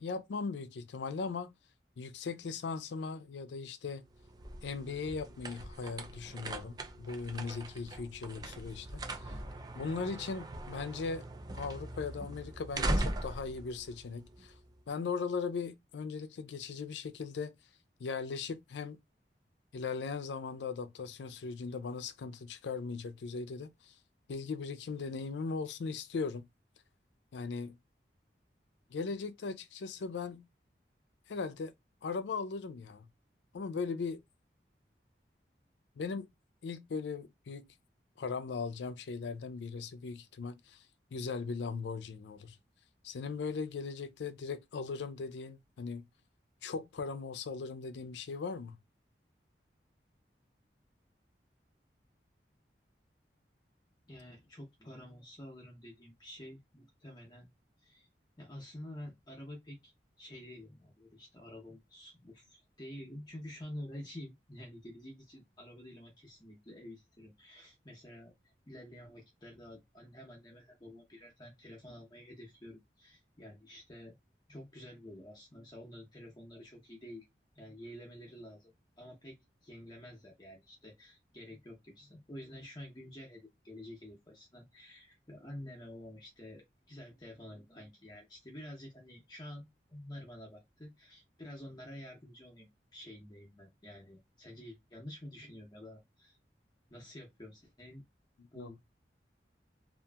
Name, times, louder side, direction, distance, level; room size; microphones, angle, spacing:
voice 1, 0.0-1.5 2.0-4.0 4.6-9.3 9.7-11.2 11.5-14.5 14.9-17.5 18.0-19.0 19.7-23.9 24.3-26.5 27.3-27.8 28.9-30.5 31.3-31.7 32.0-33.1 33.5-34.2 36.0-36.3 36.6-37.7 38.2-40.8 41.1-42.6 43.0-46.0 46.6-48.8 98.5-98.7, left 4 dB, 85° left, 0.4 m, -38 dB
sound 1, 4.1-14.8, right 1 dB, 20° right, 0.3 m, -40 dB
voice 2, 54.1-57.5 57.8-58.1 58.4-68.3 68.7-74.1 74.5-77.3 77.5-96.4 96.9-98.0 98.5-98.8, left 1 dB, 25° left, 0.6 m, -49 dB
2.8 x 2.4 x 2.3 m
head